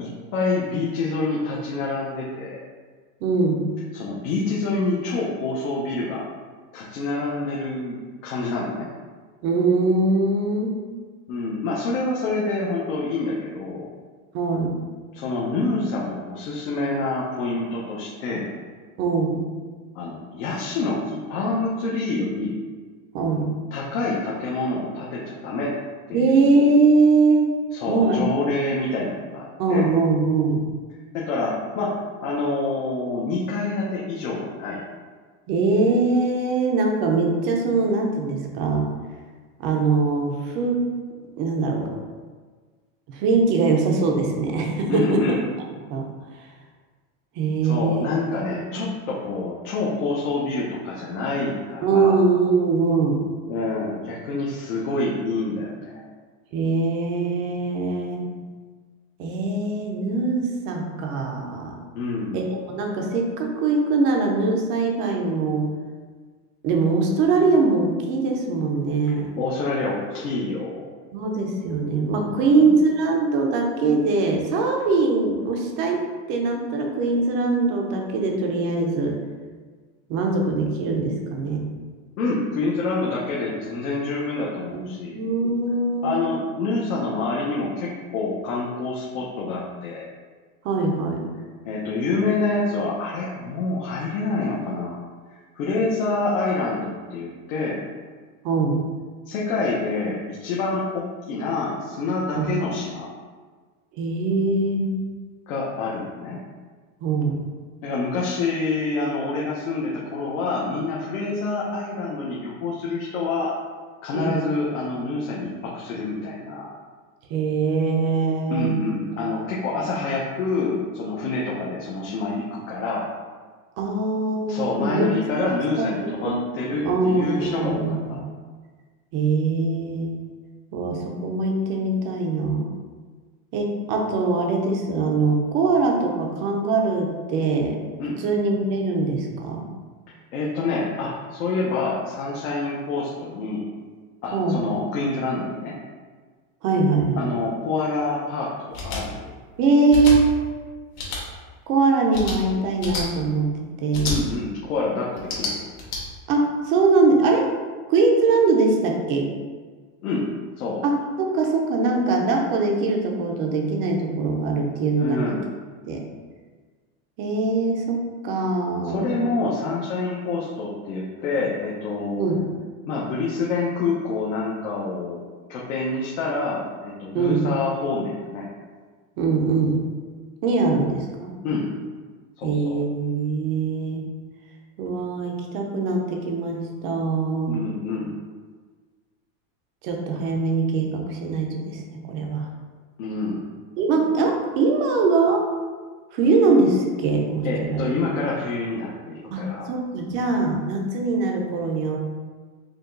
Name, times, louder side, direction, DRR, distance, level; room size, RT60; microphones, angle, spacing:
voice 1, 0.0-2.6 3.9-6.2 6.7-8.9 11.3-13.9 15.1-18.5 19.9-22.6 23.7-25.7 26.1-26.4 27.7-29.9 31.1-31.9 32.2-34.8 44.9-45.4 47.6-52.3 53.5-56.1 61.9-62.4 69.1-70.8 72.4-72.8 82.2-85.2 86.0-90.1 91.6-95.0 95.3-97.8 99.3-103.1 105.5-106.4 107.8-113.5 114.0-116.7 118.5-123.1 124.5-127.8 128.1-128.2 138.0-138.3 140.3-143.6 144.2-145.8 147.2-149.3 154.1-155.6 160.0-160.8 165.0-165.4 168.9-172.2 172.8-175.2 175.5-178.5 181.4-181.7 182.4-182.9 187.5-188.2 193.0-193.4 197.4-199.7, left 3 dB, 75° left, -5 dB, 0.9 m, -27 dB
voice 2, 3.2-3.7 9.4-10.8 14.3-14.8 19.0-19.5 23.1-23.6 26.1-27.6 27.9-28.3 29.6-30.7 35.5-38.9 39.6-41.0 41.4-41.9 43.1-45.4 45.9-46.1 47.4-48.8 49.1-49.2 51.8-53.3 56.5-58.5 59.2-61.8 62.3-65.7 66.6-69.3 71.1-76.0 76.3-79.2 80.1-81.7 84.7-84.8 85.1-86.2 90.6-91.3 98.4-98.9 102.3-102.5 104.0-105.1 107.0-107.4 114.1-114.5 117.3-118.9 123.8-125.5 125.8-125.9 126.2-126.4 126.7-128.2 129.1-130.2 130.7-132.7 133.5-137.8 138.2-139.7 144.3-144.6 146.6-147.3 149.6-150.3 151.7-154.1 156.3-157.5 157.9-159.3 160.8-165.2 165.9-166.0 167.2-169.1 172.2-172.5 177.1-177.5 179.2-179.9 180.4-181.3 182.4-184.1 184.8-187.7 189.8-192.5 193.8-195.5 196.1-197.9 199.3-202.0, right 3 dB, 30° right, 1 dB, 0.4 m, -22 dB
sound 1, 148.7-149.0 149.9-150.1 150.9-151.2 152.1-152.4 152.8-153.0 153.9-154.2 155.2-156.0, left 4 dB, 55° left, 1.4 m, -28 dB
5.0 x 2.3 x 3.8 m, 1.5 s
supercardioid pair, 165°, 41 cm